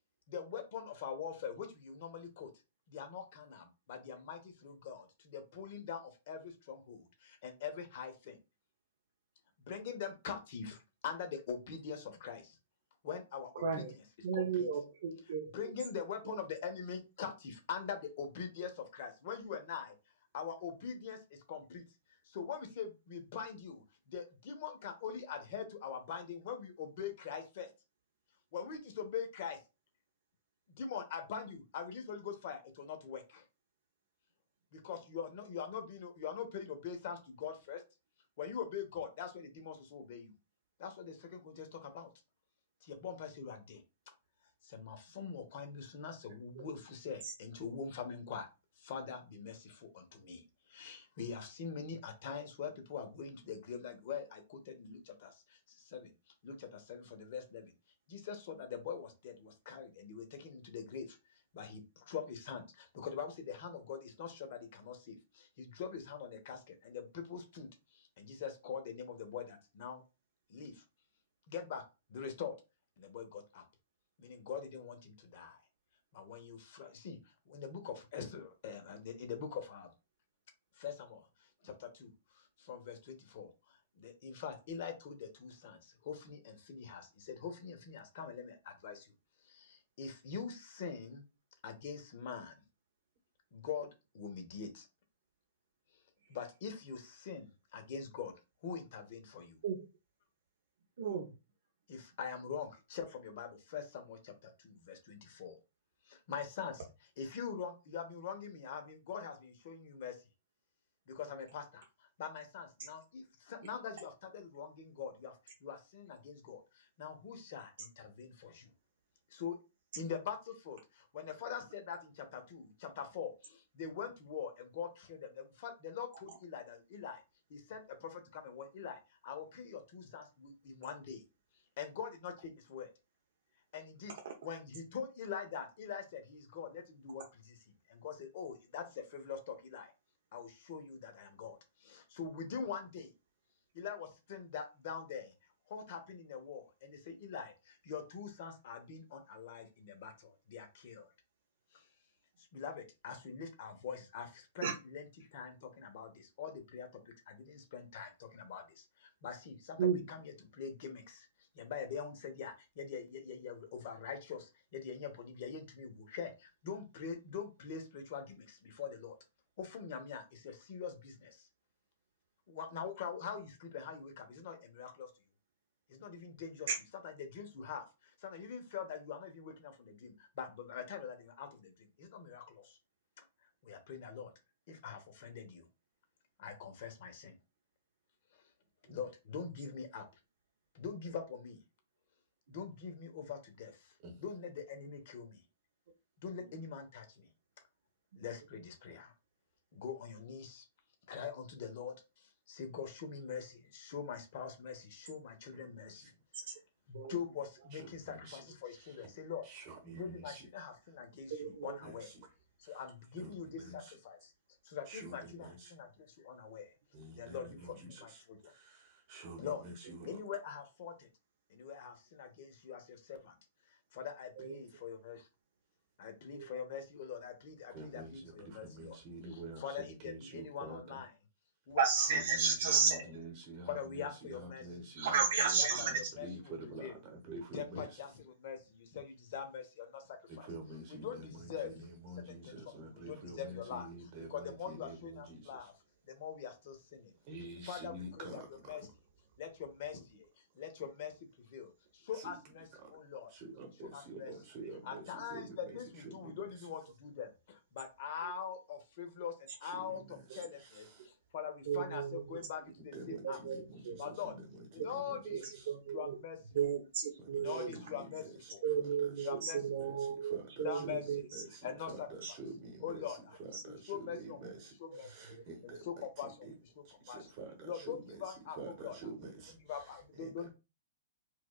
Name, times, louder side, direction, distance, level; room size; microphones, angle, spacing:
voice 1, 0.3-2.5 2.9-8.4 9.7-12.6 13.0-13.8 14.3-14.7 15.5-19.9 20.3-21.8 22.2-27.7 28.5-29.6 30.8-33.4 34.7-37.8 38.4-40.3 40.8-42.1 42.8-43.8 44.6-48.5 48.8-56.1 56.4-57.7 58.1-61.2 61.5-70.0 70.5-70.8 71.5-71.8 72.1-72.5 73.0-73.6 74.2-75.6 76.1-79.9 80.8-89.1 89.4-91.2 91.6-92.6 93.5-93.9 94.1-94.9 96.3-98.3 98.6-99.6 101.9-105.6 106.0-106.9 107.2-110.2 111.1-118.7 119.3-119.6 120.0-127.2 127.5-131.2 131.8-132.9 133.7-134.1 134.4-137.6 137.9-139.9 140.3-143.1 143.7-145.3 145.7-151.1 151.7-151.9 152.5-161.3 161.5-169.2 169.6-171.5 172.5-175.1 175.9-176.7 177.0-182.8 183.6-184.3 184.7-185.6 186.4-187.4 188.3-188.4 188.9-190.1 190.7-191.6 192.5-193.9 194.2-195.4 196.2-197.3 198.2-199.1 199.7-200.6 201.1-206.1 206.9-209.4 210.0-212.1 212.6-214.3 214.6-216.7 217.1-218.5 219.4-219.6 220.1-221.1 221.5-223.4 223.7-225.3 226.0-229.0 229.6-231.1 231.7-231.9 233.7-234.6 235.5-235.9 236.2-236.5 236.8-236.9 237.5-240.5 240.9-241.7 242.3-242.5 242.8-243.9 244.3-245.7 246.1-247.1 247.7-248.4 248.7-248.8 249.4-250.3 250.5-252.7 252.9-253.3 253.9-254.3 254.8-260.0 260.3-263.4 264.0-264.3 264.7-265.4 265.9-266.4 267.4-268.2 268.5-268.6 269.2-269.6 269.9-270.0 270.6-271.0 271.6-272.1 272.8-273.2 273.6-274.5 274.8-275.1 275.6-276.6 277.1-277.2 277.6-278.9 279.7-280.5, left 7 dB, 55° left, 1.0 m, -43 dB
voice 2, 13.6-13.9 14.2-15.5 47.2-47.3 99.6-99.9 101.0-101.3 154.6-154.7 159.8-160.0 176.7-176.8 198.1-198.2 206.9-207.1 211.4-211.8 224.4-224.6 226.3-226.5 231.8-233.0 235.0-235.9 261.7-262.4 263.2-264.0 265.3-265.4 265.7-266.2 266.5-267.7 268.6-271.2 272.2-272.3 273.5-273.6, right 6 dB, 75° right, 0.8 m, -33 dB
voice 3, 205.5-206.1 207.7-209.1 209.4-210.5 211.8-212.3 212.6-212.8 213.2-214.0 214.9-215.7 216.9-220.2 227.7-231.0 232.1-238.0 240.3-245.7 247.2-248.9 252.1-252.4 252.7-253.0 253.3-256.7 259.6-261.1 262.9-265.7 267.2-276.5 276.8-280.5, right 2 dB, 45° right, 1.1 m, -49 dB
4.5 x 2.4 x 2.3 m
hypercardioid pair, 145°, 0 cm